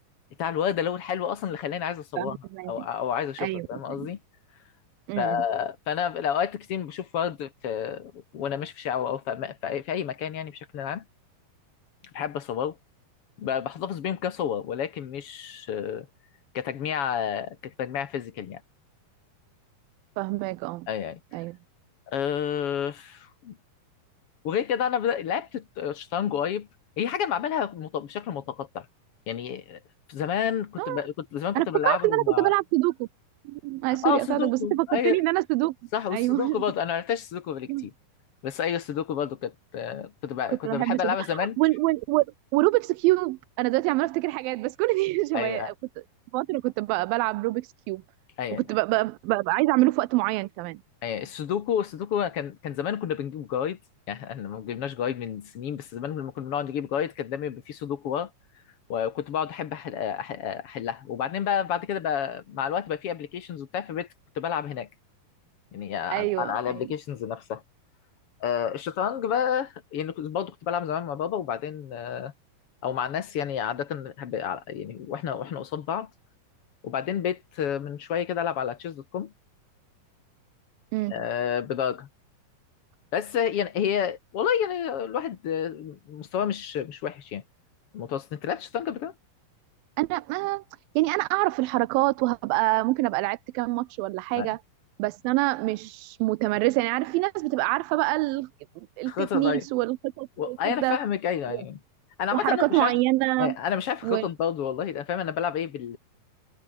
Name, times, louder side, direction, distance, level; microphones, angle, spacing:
voice 1, 0.4-2.4 2.7-4.2 5.2-11.0 12.1-12.8 13.4-16.1 16.5-18.6 20.9-21.2 22.1-23.6 24.4-26.7 27.0-28.9 29.3-29.8 30.1-32.5 34.0-35.2 35.9-37.9 38.4-41.6 45.3-45.7 48.4-48.6 51.0-53.8 54.1-58.3 58.9-64.1 64.4-64.9 65.7-67.6 68.4-72.3 72.8-76.1 76.8-79.3 81.1-82.1 83.1-87.4 87.9-89.1 94.4-94.5 99.1-99.6 100.4-101.8 102.2-103.0 103.4-106.0, left 8 dB, 55° left, 1.8 m, -30 dB
voice 2, 2.2-2.9 3.4-4.1 5.1-5.4 20.2-20.9 21.3-21.6 30.8-31.0 31.6-33.1 33.5-35.8 36.1-36.6 37.7-37.9 40.5-42.3 42.5-45.7 46.3-48.0 48.5-50.8 66.1-66.5 80.9-81.2 90.0-90.6 91.0-94.6 95.0-98.5 99.0-101.0 101.5-101.6 102.3-103.6 104.0-104.3, right 20 dB, 85° right, 2.5 m, -26 dB
omnidirectional pair, 4.1 m